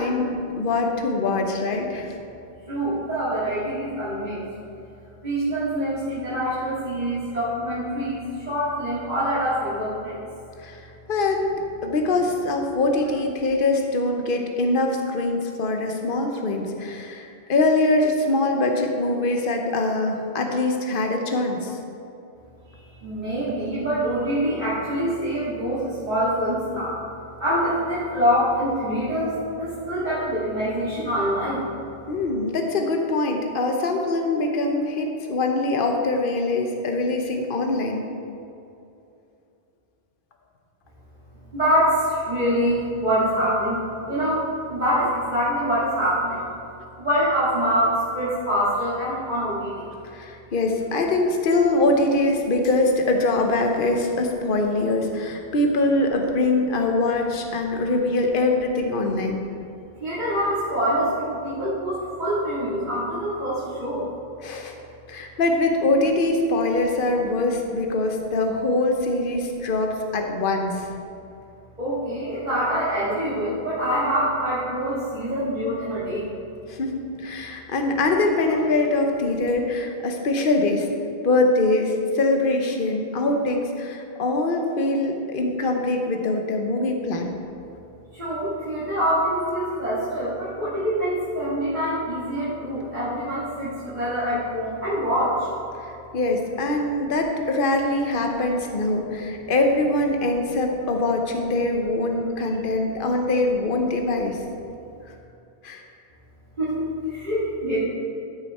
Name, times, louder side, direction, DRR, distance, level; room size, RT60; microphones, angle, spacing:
voice 1, 0.0-2.2 10.6-10.8 11.1-11.4 11.8-21.8 32.1-38.0 50.1-59.4 64.4-64.8 65.1-70.9 76.7-80.9 81.2-87.4 95.8-104.4 105.6-105.8, left 2 dB, 60° left, 3 dB, 1.1 m, -23 dB
voice 2, 2.7-4.4 5.2-8.2 8.5-10.1 23.0-26.9 27.4-31.7 41.5-42.0 42.3-43.8 44.1-44.4 44.7-46.4 47.0-49.8 60.0-64.0 71.8-76.3 88.2-95.3 106.6-106.9 107.2-107.8, equal, 45° right, -12 dB, 2.3 m, -25 dB
13.5 x 6.8 x 4.2 m, 2.6 s
omnidirectional pair, 1.0 m